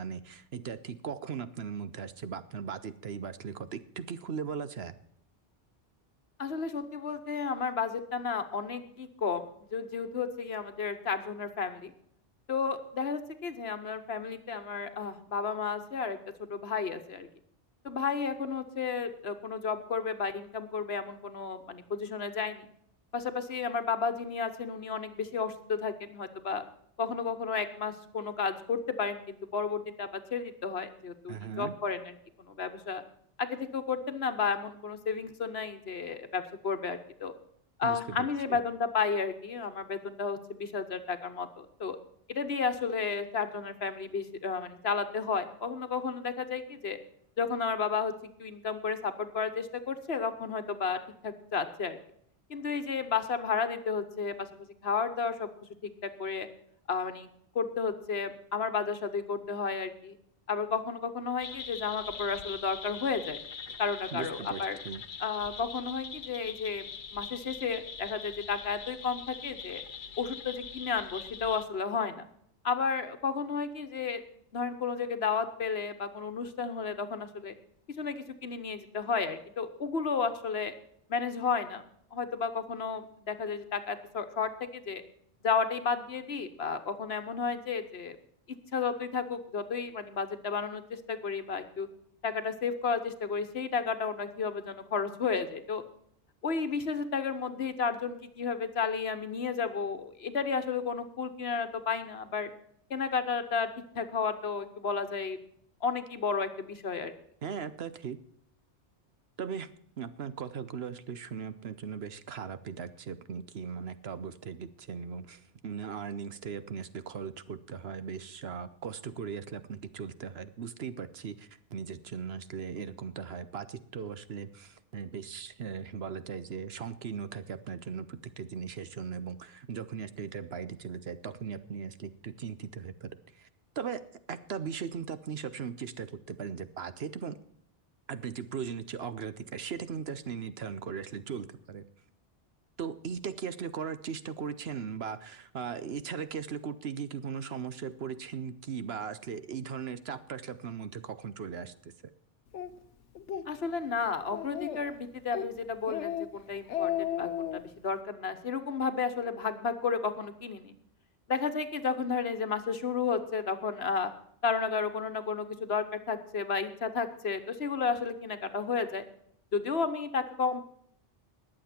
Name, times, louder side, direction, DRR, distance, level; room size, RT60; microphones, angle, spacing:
voice 1, 0.0-4.9 31.3-31.7 37.8-38.6 63.7-63.8 64.1-65.0 107.4-108.2 109.4-109.7 110.0-133.5 133.8-134.0 134.3-137.4 138.1-141.8 142.8-152.1, right 7 dB, 65° right, 13 dB, 1.0 m, -38 dB
voice 2, 6.4-9.4 9.7-11.9 12.5-16.2 16.5-17.3 17.8-22.7 23.1-26.6 27.0-32.1 32.5-33.0 33.4-37.3 37.8-42.0 42.3-47.0 47.4-48.1 48.4-52.0 52.5-54.5 54.8-55.5 56.0-56.5 56.9-57.3 57.5-60.2 60.5-63.4 63.8-64.8 65.2-69.8 70.2-72.3 72.6-74.2 74.5-77.5 78.0-80.7 81.1-81.8 82.1-85.0 85.4-88.2 88.7-91.9 92.2-95.8 96.4-102.5 102.9-103.7 103.9-105.4 105.8-107.1 153.5-160.7 161.3-164.1 164.4-169.0 169.5-170.6, left 5 dB, 65° left, 9 dB, 1.4 m, -32 dB
sound 1, 61.4-71.7, left 6 dB, 50° left, 0.9 m, -43 dB
Speech, 152.5-152.7 153.2-153.5 153.8-153.9 154.3-154.9 155.3-155.5 155.9-156.3 156.6-157.6, left 11 dB, 85° left, 1.0 m, -33 dB
20.5 x 7.7 x 4.3 m, 0.67 s
omnidirectional pair, 1.2 m